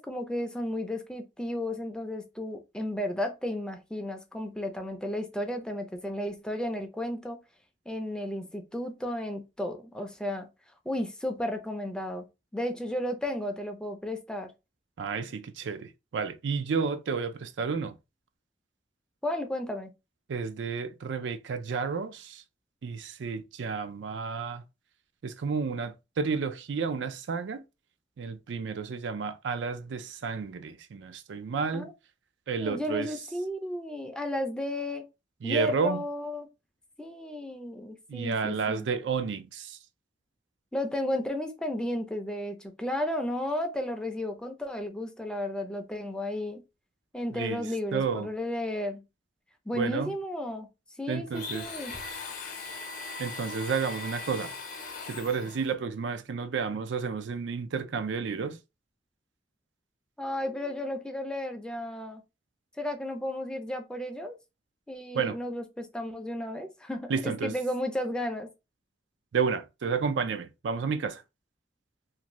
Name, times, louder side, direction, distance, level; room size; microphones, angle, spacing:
voice 1, 0.0-7.4 7.9-10.5 10.9-12.3 12.5-14.5 19.2-19.9 31.7-31.9 32.6-35.1 35.4-36.5 37.0-38.9 40.7-46.6 47.1-49.0 49.7-50.7 51.0-52.0 60.2-62.2 62.8-64.4 64.9-68.5, left 1 dB, 5° left, 0.4 m, -33 dB
voice 2, 15.0-18.0 20.3-22.4 22.8-24.6 25.2-27.6 28.2-31.9 32.5-33.1 35.4-36.0 38.1-39.8 47.3-48.3 49.7-50.1 51.1-51.7 53.2-54.5 55.1-58.6 65.1-65.4 67.1-67.6 69.3-71.2, right 5 dB, 85° right, 0.4 m, -31 dB
Domestic sounds home sounds, 51.3-55.7, left 3 dB, 50° left, 0.7 m, -39 dB
2.5 x 2.5 x 2.9 m
head